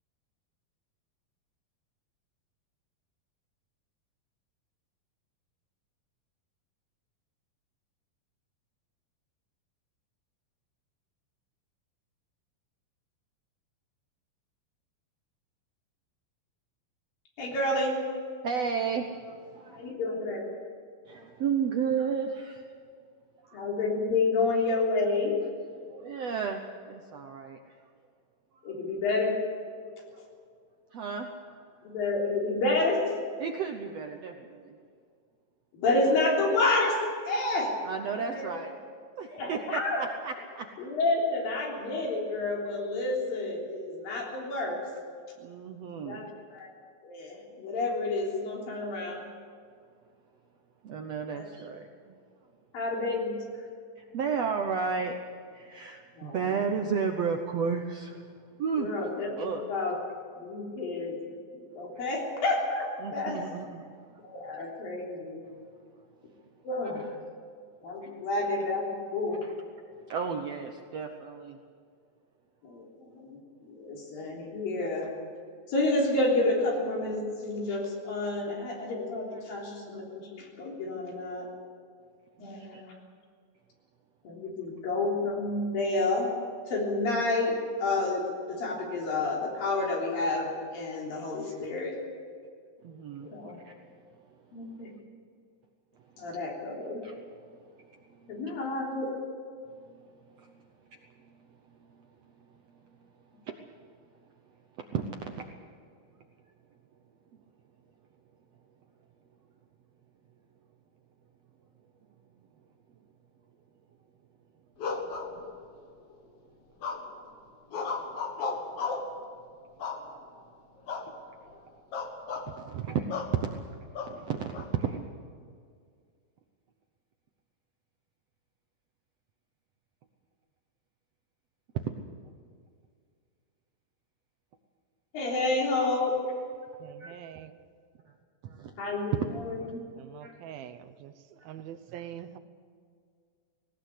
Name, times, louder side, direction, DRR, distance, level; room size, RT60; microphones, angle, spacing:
voice 1, 17.4-17.9 19.7-20.4 23.5-25.4 28.6-29.4 31.8-33.1 35.7-37.8 38.2-38.5 39.3-40.0 40.8-44.8 46.1-46.7 47.0-49.2 51.3-51.5 52.7-53.4 56.2-56.4 58.8-60.0 60.4-61.2 61.5-63.5 64.2-65.4 66.6-67.1 67.8-69.5 72.6-73.4 73.7-75.1 75.7-81.5 82.4-83.0 84.3-86.4 86.7-92.0 93.2-93.6 94.5-94.9 96.2-97.0 98.3-99.1 135.1-136.2 138.7-139.8, left 2 dB, 75° left, -1 dB, 5.3 m, -29 dB
voice 2, 18.4-19.9 21.1-22.6 23.5-23.6 25.9-26.6 26.9-27.6 30.9-31.3 33.4-34.7 37.8-38.7 39.2-40.7 45.4-46.3 50.8-51.9 54.0-55.2 55.5-58.2 58.6-58.9 59.3-59.7 63.0-63.9 64.5-64.6 70.1-71.6 82.4-82.8 92.8-93.3 93.6-93.8 97.0-97.1 100.4-100.5 103.5-103.6 104.9-105.4 122.4-123.0 124.1-125.0 137.0-137.1 138.4-138.7 139.5-139.6 140.2-140.3, right 6 dB, 70° right, 4 dB, 1.6 m, -33 dB
sound 1, 114.8-115.8 116.8-117.3 117.7-119.2 119.8-120.4 120.9-121.1 121.4-121.6 121.9-122.5 123.1-123.4 123.9-124.7, left 4 dB, 50° left, 2.2 m, -35 dB
voice 3, 136.8-137.5 140.0-141.1 141.5-142.4, right 11 dB, 85° right, 10 dB, 2.8 m, -44 dB
19.0 x 18.5 x 8.4 m, 2.1 s
omnidirectional pair, 4.1 m